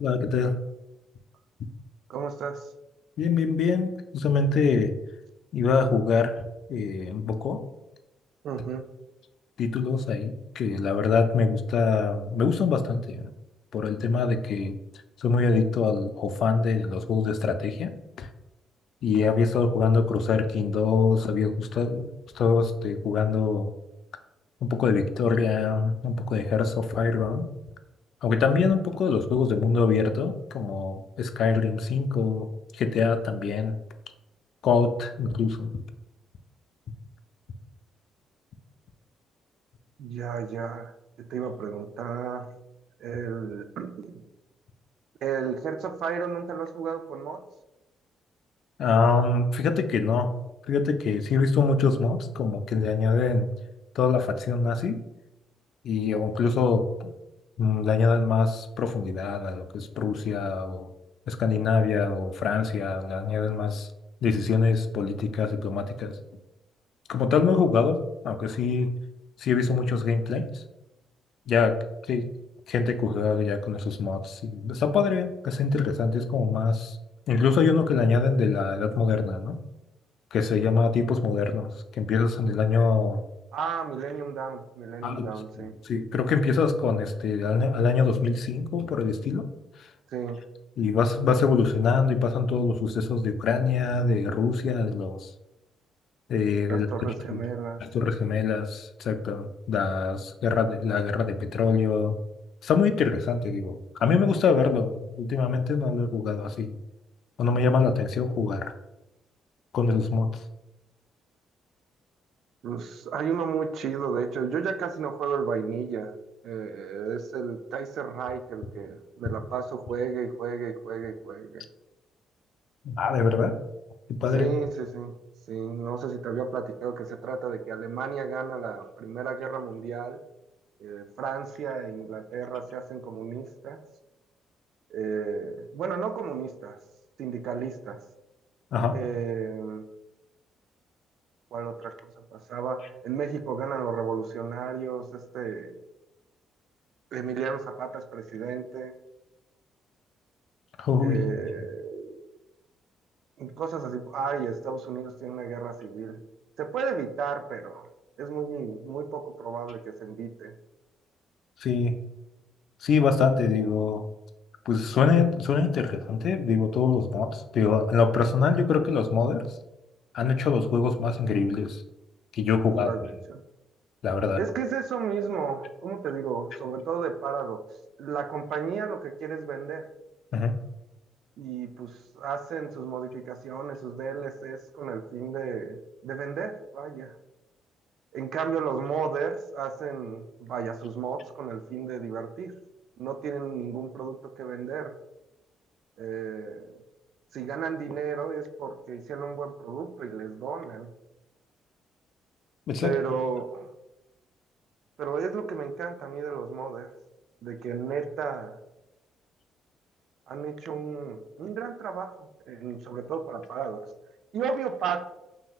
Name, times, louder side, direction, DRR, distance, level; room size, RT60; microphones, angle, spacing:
voice 1, 0.0-0.6 3.2-4.9 5.5-6.4 6.7-7.6 9.6-13.3 13.7-14.8 15.2-18.3 19.0-22.1 22.3-23.7 24.6-27.5 28.2-32.5 32.7-33.8 34.6-35.7 48.8-50.3 50.7-53.5 54.0-55.0 55.8-57.1 57.6-60.9 61.3-63.9 64.2-66.2 67.1-68.9 69.4-70.6 71.5-71.8 72.1-72.3 72.7-77.0 77.3-79.6 80.3-83.2 85.0-85.3 85.6-89.5 90.8-95.3 96.3-97.4 97.8-102.2 102.6-106.7 107.4-108.7 109.7-110.3 122.8-123.6 124.1-124.5 138.7-139.0 150.8-151.2 161.6-162.0 162.8-164.0 164.7-169.4 170.1-171.8 172.3-172.9 174.0-174.4 180.3-180.5 202.7-202.9, left 5 dB, 70° left, 9 dB, 0.4 m, -24 dB
voice 2, 2.1-2.7 8.4-8.9 40.0-40.9 41.2-42.5 43.0-44.3 45.2-47.4 83.5-85.8 90.1-90.4 96.7-97.8 112.6-116.1 116.4-121.7 124.3-125.2 125.5-130.2 130.8-133.8 134.9-136.8 137.2-138.0 138.9-139.8 141.5-145.7 147.1-148.9 151.0-152.2 153.4-156.2 156.6-157.9 158.2-160.5 172.7-173.4 174.4-177.6 178.0-179.9 181.4-187.2 188.1-192.6 193.0-194.9 196.0-196.7 197.3-200.9 202.8-203.7 205.0-206.9 207.4-208.6 210.3-213.8 214.3-215.0, right 6 dB, 70° right, 8 dB, 0.4 m, -33 dB
5.8 x 2.7 x 2.3 m, 0.95 s
cardioid pair, 90°, 0 cm